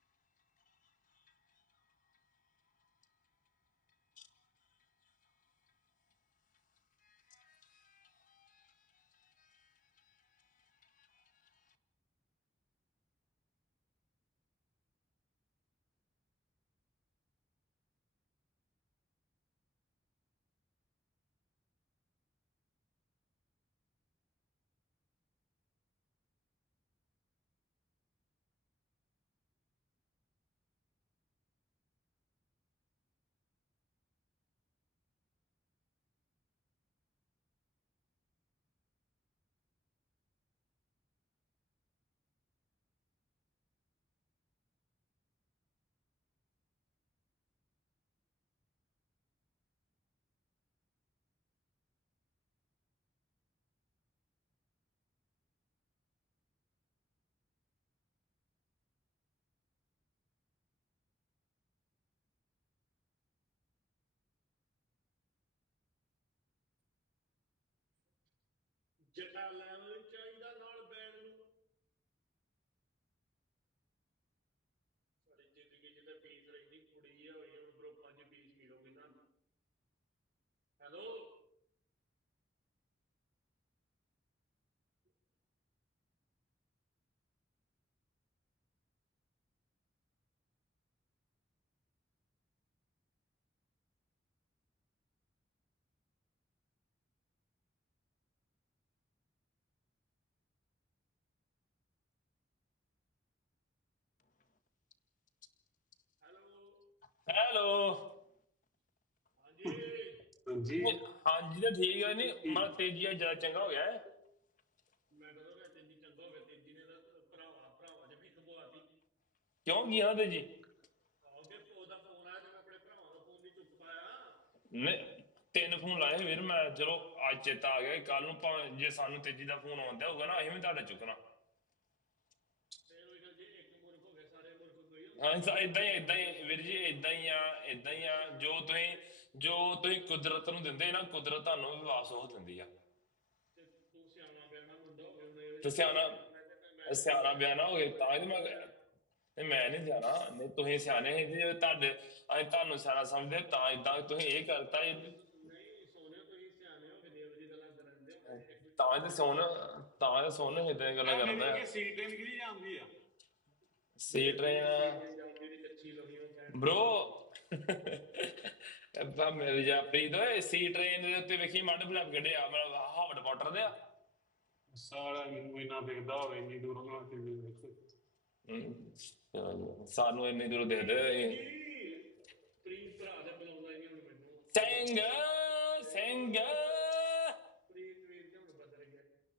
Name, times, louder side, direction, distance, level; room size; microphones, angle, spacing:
voice 1, 69.0-71.5 75.3-79.1 80.8-81.3 106.2-106.8 109.4-110.1 115.1-118.8 121.2-124.3 127.5-127.8 132.9-137.1 137.9-138.5 138.8-139.0 143.6-148.7 149.5-150.2 150.9-151.1 154.1-154.3 154.8-155.0 155.3-159.0 159.3-159.5 164.1-167.2 180.7-182.0 182.6-185.2 185.8-186.9 187.7-189.0, right 2 dB, 50° right, 5.0 m, -53 dB
voice 2, 107.3-108.0 110.8-111.0 111.3-114.0 119.7-120.4 124.7-125.1 125.5-131.2 135.2-142.7 145.6-146.1 146.9-148.6 149.4-155.1 158.3-158.4 158.8-161.6 164.0-165.0 166.5-167.1 167.5-173.7 178.5-181.3 184.5-187.3, left 3 dB, 45° left, 1.8 m, -34 dB
voice 3, 110.5-110.9 112.2-112.6 161.0-162.9 174.7-177.7, equal, ahead, 4.0 m, -41 dB
28.5 x 28.0 x 4.5 m
head